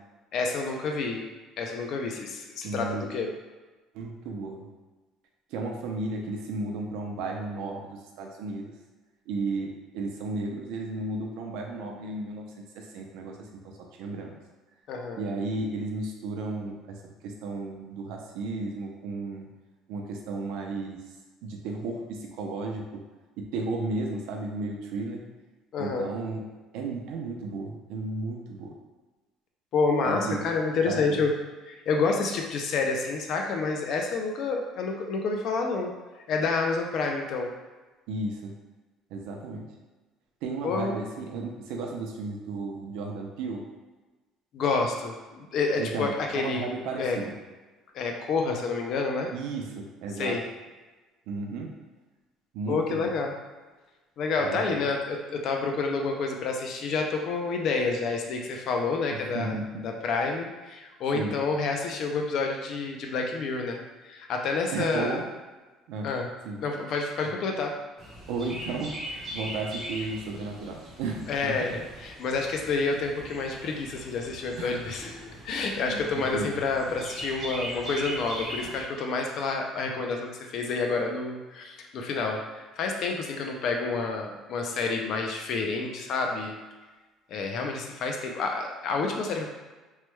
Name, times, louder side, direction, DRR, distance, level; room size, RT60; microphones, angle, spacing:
voice 1, 0.3-1.3 1.6-3.3 14.9-15.2 25.7-26.1 29.7-31.3 31.6-35.9 36.3-37.5 40.6-41.0 44.5-46.6 47.0-47.2 47.9-49.3 50.2-50.5 52.7-53.3 54.2-65.2 66.0-66.3 66.6-67.7 71.3-75.2 75.4-86.5 87.3-89.5, left 4 dB, 45° left, 2 dB, 0.4 m, -29 dB
voice 2, 2.6-3.1 3.9-4.7 5.5-8.7 9.3-12.4 12.7-13.7 14.0-14.3 15.1-17.0 17.2-19.5 19.9-21.0 21.4-23.0 23.4-25.2 25.8-26.4 26.7-28.7 30.0-30.5 30.8-31.2 38.1-38.5 39.1-39.7 40.4-43.6 45.8-47.3 49.3-50.4 51.3-51.7 52.5-53.1 54.4-54.8 59.1-59.8 61.1-61.4 64.7-65.3 65.9-66.1 66.4-66.6 68.3-71.6 74.5-74.7 75.8-76.6, right 3 dB, 70° right, 1 dB, 0.5 m, -34 dB
Chirp tweet, 68.0-78.8, equal, 10° right, 0.9 m, -40 dB
3.1 x 2.2 x 3.1 m, 1.2 s
cardioid pair, 175°, 0 cm